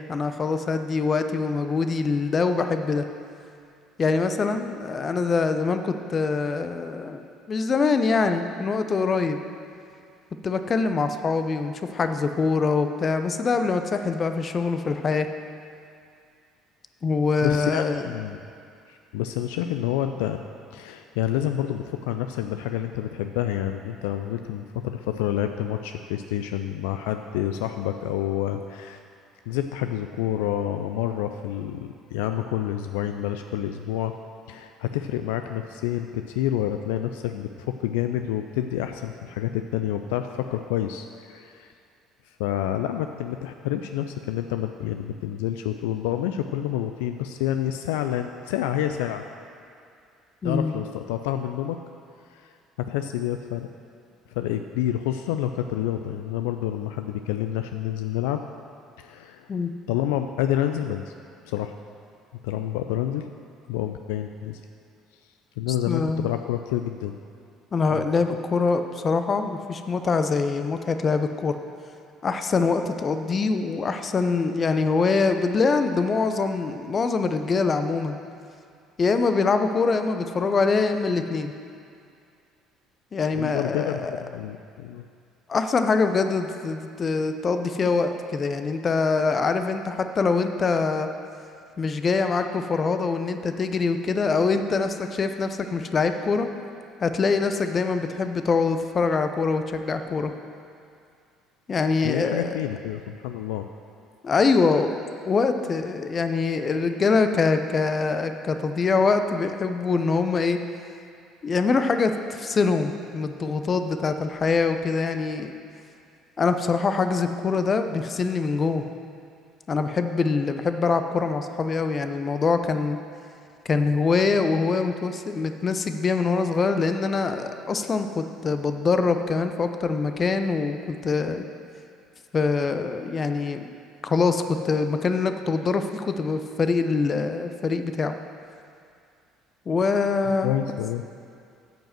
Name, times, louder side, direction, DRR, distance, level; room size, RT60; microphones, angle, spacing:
voice 1, 0.1-3.0 4.0-9.4 10.4-15.3 17.0-18.1 50.4-50.8 59.5-59.7 65.9-66.3 67.7-71.6 72.2-78.2 79.0-81.5 83.1-84.1 85.5-91.1 91.8-96.5 97.0-100.3 101.7-102.6 104.2-104.9 105.2-110.6 111.4-115.5 116.4-118.8 119.7-123.0 123.6-131.5 132.3-133.7 134.0-138.2 139.7-140.6, left 4 dB, 40° left, 8 dB, 0.7 m, -24 dB
voice 2, 17.4-18.4 18.9-20.4 20.7-29.0 29.5-34.1 34.5-41.7 42.4-49.2 50.4-51.8 52.3-52.5 52.8-53.7 54.4-58.4 59.0-59.5 59.9-61.1 61.4-61.7 62.4-63.3 63.7-64.6 65.6-67.2 67.9-68.1 83.3-85.1 102.0-103.7 140.4-141.0, left 11 dB, 75° left, 7 dB, 0.3 m, -28 dB
8.8 x 5.5 x 7.7 m, 2.4 s
hypercardioid pair, 60°, 0 cm